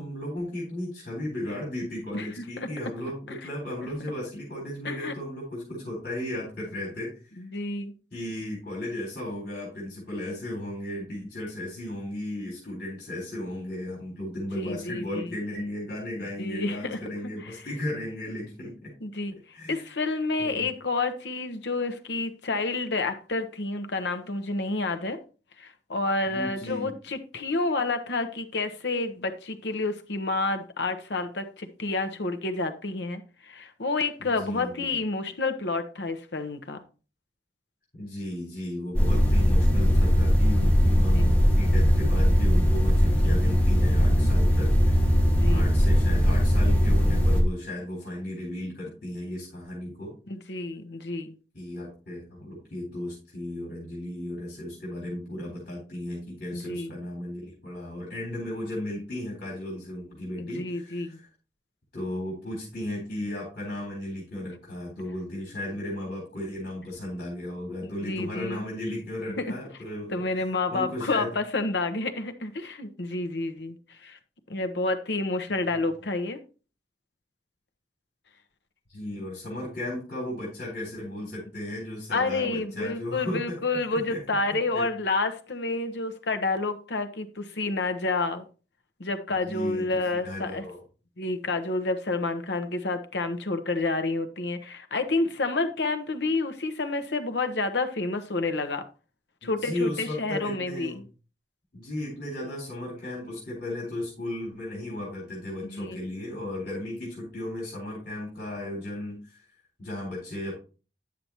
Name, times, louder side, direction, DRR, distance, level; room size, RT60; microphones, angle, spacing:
voice 1, 0.0-7.4 8.1-18.9 19.5-19.8 20.4-20.7 26.2-26.9 34.4-35.0 37.9-45.1 45.4-50.1 51.5-61.3 61.9-71.3 75.7-75.8 78.9-83.6 83.9-84.2 84.5-84.9 89.4-90.8 99.4-101.0 101.7-109.4 109.8-110.5, left 1 dB, 50° left, -5 dB, 3.8 m, -35 dB
voice 2, 2.1-2.7 3.3-3.4 4.8-5.1 7.4-7.9 14.6-15.3 16.4-17.0 17.4-17.6 19.0-19.3 19.7-25.2 25.6-36.8 41.1-41.3 45.3-45.6 50.3-51.3 56.5-57.0 60.4-61.2 68.0-68.6 69.4-69.5 70.1-74.2 74.5-76.4 82.1-88.4 89.0-90.7 91.2-98.8 99.4-101.0 105.6-106.0, left 3 dB, 70° left, 8 dB, 0.9 m, -29 dB
sound 1, 38.9-47.4, equal, 10° left, 1.3 m, -20 dB
9.5 x 6.8 x 2.9 m, 0.35 s
head